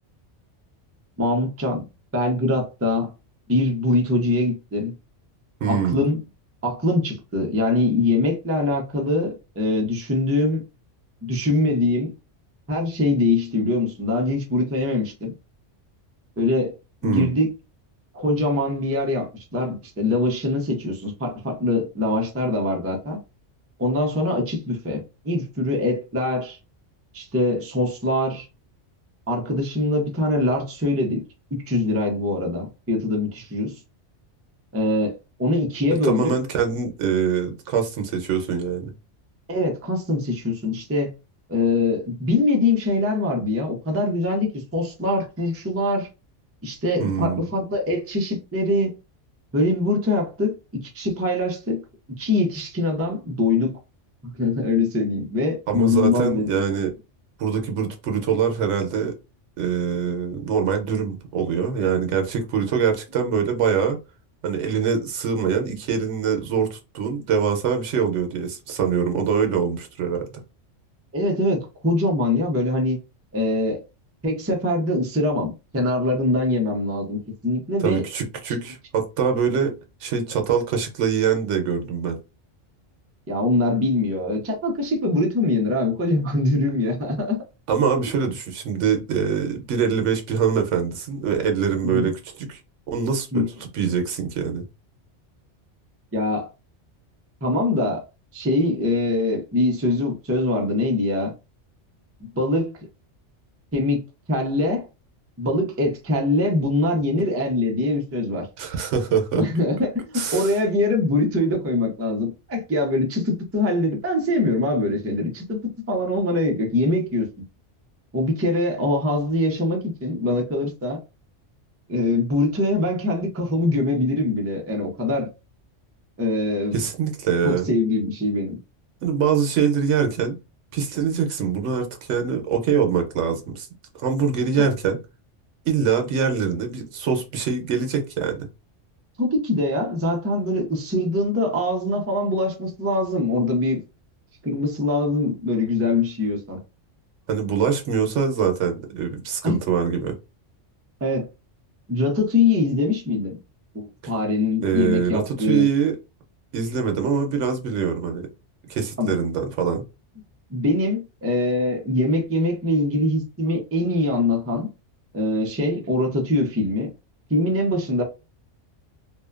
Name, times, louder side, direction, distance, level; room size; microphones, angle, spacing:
voice 1, 1.2-1.8 2.1-3.1 3.5-4.9 5.7-6.2 6.6-10.6 11.2-12.1 12.7-15.3 16.4-16.7 17.0-17.5 18.1-23.2 23.8-26.6 27.1-28.5 29.3-31.2 31.5-33.8 34.7-36.3 39.5-41.1 41.5-46.1 46.6-48.9 49.5-51.8 52.2-53.8 54.2-56.8 71.1-73.0 73.3-73.8 74.2-78.0 83.3-87.4 91.8-92.1 93.3-93.5 96.1-96.5 97.4-98.1 98.3-101.3 102.2-102.8 103.7-104.0 104.3-104.9 105.4-108.5 109.4-117.3 118.1-121.0 121.9-125.3 126.2-126.8 127.4-128.6 139.2-143.8 144.4-146.6 149.4-149.6 151.0-151.3 151.9-153.4 153.7-155.7 159.0-159.2 160.5-164.7 165.1-166.9 167.3-168.0, left 2 dB, 20° right, 0.4 m, -23 dB
voice 2, 5.6-6.0 17.0-17.3 35.9-38.9 47.0-47.5 55.7-56.9 57.4-59.1 59.6-64.0 64.4-70.4 77.8-82.2 87.7-92.6 92.9-93.4 93.7-94.6 108.6-109.4 110.1-110.5 126.7-127.7 129.0-130.4 130.7-133.7 134.0-135.0 135.7-138.5 147.3-150.2 154.0-154.1 154.6-155.9 156.5-158.3 158.7-159.8, right 6 dB, 80° right, 1.0 m, -23 dB
2.6 x 2.1 x 2.3 m
omnidirectional pair, 1.2 m